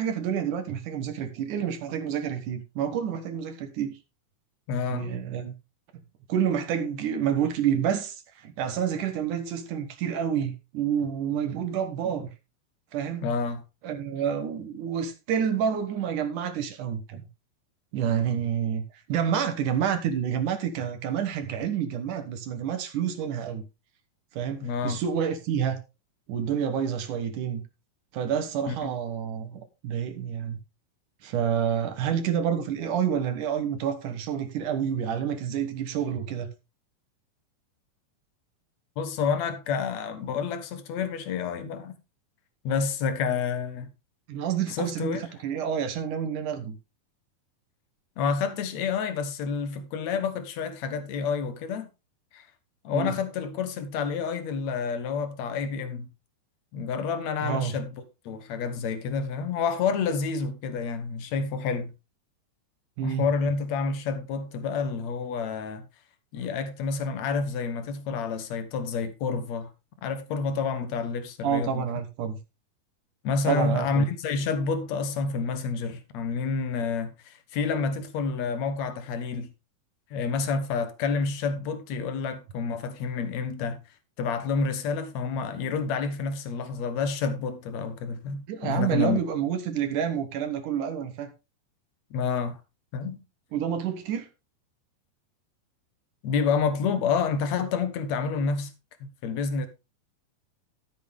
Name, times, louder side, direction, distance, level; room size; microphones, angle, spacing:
voice 1, 0.0-4.0 4.9-5.5 5.9-6.0 6.3-12.3 12.9-13.3 13.8-17.2 17.9-23.6 24.3-25.8 26.3-27.6 28.1-30.6 31.2-36.5 44.3-46.8 52.9-53.1 57.4-57.7 63.0-63.2 71.4-72.4 73.5-74.1 88.5-91.3 93.5-94.3, right 8 dB, 65° right, 2.5 m, -28 dB
voice 2, 4.7-5.1 13.2-13.6 24.6-25.0 28.7-28.9 39.0-42.0 42.6-43.9 44.7-45.3 48.2-51.9 52.3-52.4 52.8-56.1 56.7-57.9 58.3-61.9 63.0-65.8 66.3-69.7 70.0-71.9 73.2-79.5 80.1-83.8 84.2-89.2 92.1-92.6 92.9-93.2 96.2-98.7 99.0-99.7, left 5 dB, 60° left, 2.2 m, -29 dB
13.0 x 8.2 x 3.5 m
omnidirectional pair, 4.3 m